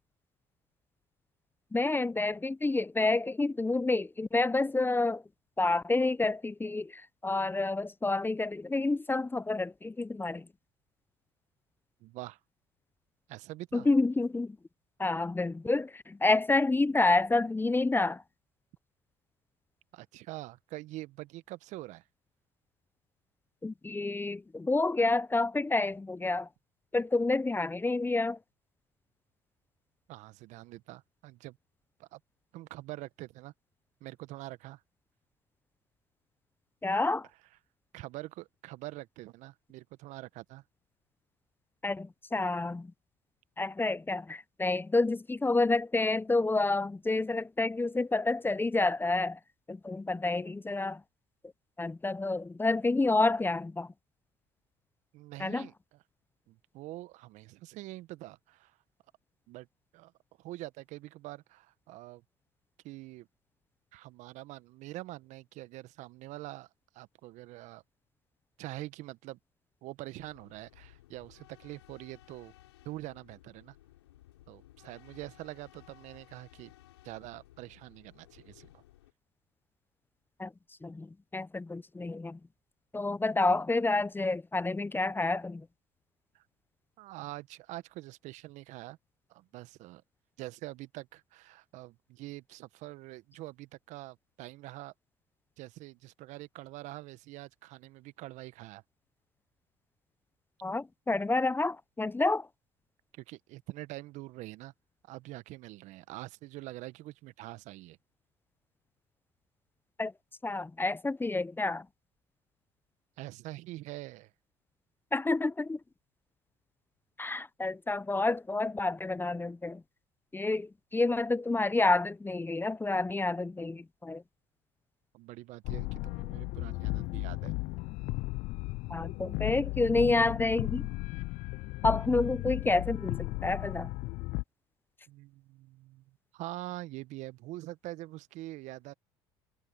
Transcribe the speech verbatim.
मैं मैं भी तो ये मैं कहीं दूर नहीं थी, मैं बस अ, बातें नहीं करती थी और अ, बस कॉल नहीं करती थी, लेकिन सब खबर रखती थी तुम्हारी। वाह, ऐसा भी था। हाँ बिल्कुल, ऐसा ही था, ऐसा भी नहीं था। अच्छा, क- ये बट ये कब से हो रहा है? ये हो गया, काफी टाइम हो गया, पर तुमने ध्यान ही नहीं दिया। कहाँ से ध्यान देता जब अब तुम खबर रखते थे ना, मेरे को थोड़ा रखा। क्या? खबर को खबर रखते थे ना, मेरे को थोड़ा रखा था। अच्छा, ऐसा है क्या? नहीं तो जिसकी खबर रखते हैं तो वो, अ, मुझे ऐसा लगता है कि उसे पता चल ही जाता है, तो तुम्हें पता ही नहीं चला, मतलब उधर कहीं और ध्यान था, है ना? नहीं, वो हमेशा से यहीं पे था। बट हो जाता है कभी कभार अ, कि हमारा मान मेरा मानना है कि अगर सामने वाला आपको अगर अ, चाहे कि मतलब वो परेशान हो रहा है या उसे तकलीफ हो रही है तो दूर जाना बेहतर है ना। तो शायद मुझे ऐसा लगा, तो तब मैंने कहा कि ज्यादा परेशान नहीं करना चाहिए किसी को। अच्छा, ऐसा कुछ नहीं है। तो बताओ फिर आज खाने में क्या खाया तुमने? आज आज कुछ स्पेशल नहीं खाया। अ, बस अ, जैसे अभी तक अ, ये सफर जो अभी तक का टाइम रहा, जैसे जिस प्रकार ये कड़वा रहा वैसे ही आज खाने में भी कड़वा ही खाया। और कड़वा रहा मतलब? क्योंकि इतने टाइम दूर रहे ना, अब जाके मिल रहे हैं, आज से जो लग रहा है कि कुछ मिठास आई है। अच्छा, ऐसा भी है क्या? ऐसा ही है। अच्छा, बहुत बहुत बातें बना लेते हो। ये ये मतलब तुम्हारी आदत नहीं गई ना, पुरानी आदत नहीं गई तुम्हारी। अब बड़ी बात यह है कि तुम्हें मेरी पुरानी आदत भी याद है। हाँ तो फिर क्यों नहीं याद रहेगी? अपनों को कोई कैसे भूल सकता है भला? हम्म, हाँ, ये भी है, भूल सकता है जब उसकी याद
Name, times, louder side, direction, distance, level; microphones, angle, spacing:
voice 1, 1.7-5.2 5.6-10.4 13.7-14.6 15.0-18.2 23.6-26.5 26.9-28.4 36.8-37.3 41.8-42.9 43.6-49.4 49.7-51.0 51.8-53.9 55.4-55.7 80.4-80.5 80.8-82.4 82.9-85.6 100.6-102.5 110.0-110.1 110.4-111.9 115.1-115.8 117.2-119.8 120.3-124.2 128.9-130.9 131.8-133.9, left 3 dB, 15° left, 0.9 m, -29 dB
voice 2, 12.0-12.4 13.3-13.9 19.9-22.0 30.1-31.6 32.0-32.2 32.5-33.5 34.0-34.8 37.9-40.6 55.1-56.0 56.5-58.8 59.5-59.7 59.9-60.1 60.4-62.2 62.8-63.3 63.9-66.7 66.9-67.8 68.6-69.4 69.8-72.5 72.8-73.8 74.5-76.7 77.0-78.8 86.3-86.4 87.0-89.0 89.3-90.0 90.4-94.9 95.6-98.8 103.1-104.7 105.1-108.0 113.2-114.3 125.1-127.5 135.1-136.0 136.3-138.9, right 18 dB, 65° right, 1.4 m, -45 dB
sound 1, 70.2-79.1, left 15 dB, 85° left, 4.7 m, -58 dB
sound 2, 125.6-134.4, left 23 dB, 65° left, 0.5 m, -35 dB
hypercardioid pair, 60°, 13 cm